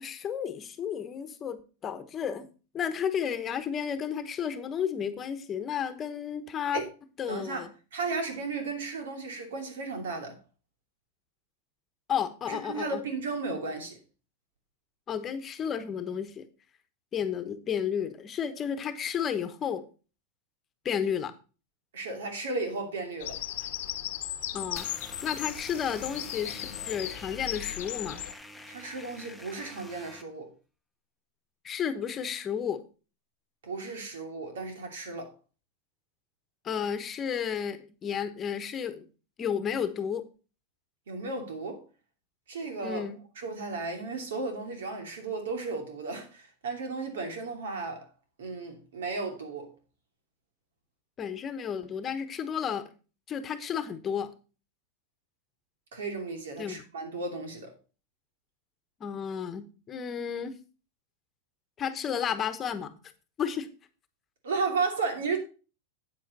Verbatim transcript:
生理心理因素导致，那他这个牙齿变绿跟他吃了什么东西没关系，那跟他等一的下，他牙齿变绿跟吃的东西是关系非常大的，哦哦哦这跟他的哦哦病症没有关系。哦，跟吃了什么东西变得变绿了，是就是他吃了以后变绿了。是的，他吃了以后变绿了。哦，那他吃的东西是常见的食物吗？他吃的东西不是常见的食物，是不是食物？不是食物，但是他吃了。呃，是盐，呃，是有没有毒？有没有毒？这个嗯，说不太来，因为所有的东西只要你吃多了都是有毒的。但这个东西本身的话，嗯，没有毒。本身没有毒，但是吃多了，就是他吃了很多，可以这么理解，他对吗？吃蛮多东西的。嗯嗯，他吃了腊八蒜吗？不是，腊八蒜，你是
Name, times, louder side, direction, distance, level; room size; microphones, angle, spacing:
voice 1, 0.0-2.5 2.7-6.8 7.2-7.7 12.1-13.0 15.1-16.4 17.1-19.8 20.8-21.3 24.5-24.9 25.2-28.2 31.6-32.8 36.6-39.1 39.4-40.2 42.8-43.2 51.2-52.9 53.3-54.3 56.6-56.8 59.0-60.6 61.8-62.9 63.4-63.7, left 8 dB, 25° left, 1.1 m, -32 dB
voice 2, 7.3-7.6 7.9-10.4 12.5-14.0 21.9-23.4 28.7-30.5 33.6-35.3 41.1-41.8 42.5-43.1 43.4-48.1 48.4-49.7 55.9-57.7 64.4-65.4, right 3 dB, 90° right, 2.7 m, -34 dB
Bird vocalization bird call bird song, 23.2-28.3, left 13 dB, 70° left, 0.9 m, -36 dB
sound 1, 24.8-30.2, left 1 dB, 5° left, 0.9 m, -47 dB
8.4 x 7.7 x 4.1 m
supercardioid pair, 125°, 0 cm